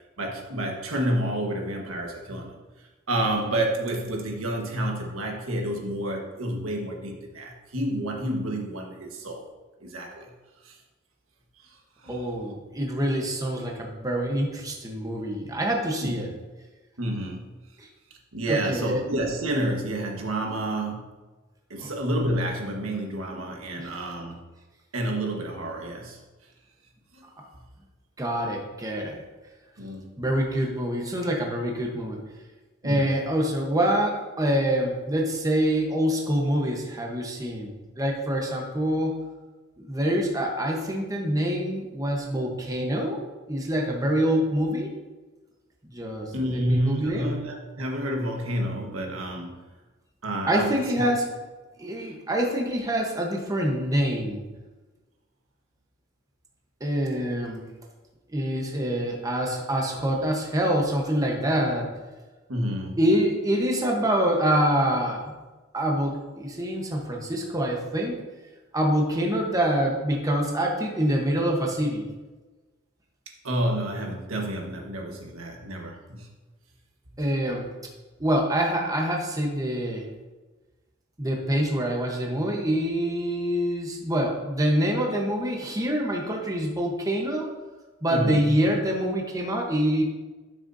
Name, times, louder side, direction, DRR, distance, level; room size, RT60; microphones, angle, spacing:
voice 1, 0.2-9.5 9.8-10.3 10.6-10.8 11.6-11.7 12.0-12.3 16.0-16.2 17.0-17.5 18.3-21.1 21.7-24.4 24.9-26.2 27.1-27.2 29.8-30.2 32.8-33.1 46.3-49.6 50.2-51.1 62.5-63.0 73.4-76.3 77.5-77.6 88.1-88.6, right 1 dB, 90° right, 0 dB, 1.5 m, -29 dB
voice 2, 12.1-16.3 17.8-17.9 18.5-19.0 21.8-21.9 28.2-29.2 30.2-32.2 32.8-39.2 39.9-43.2 43.5-44.9 45.9-47.3 50.5-51.2 51.8-54.4 56.8-57.6 58.3-61.9 63.0-65.3 65.7-68.2 68.7-72.1 77.2-77.7 78.2-80.1 81.2-87.5 88.0-90.0, equal, 15° right, 0 dB, 1.1 m, -26 dB
12.0 x 6.2 x 2.7 m, 1.2 s
head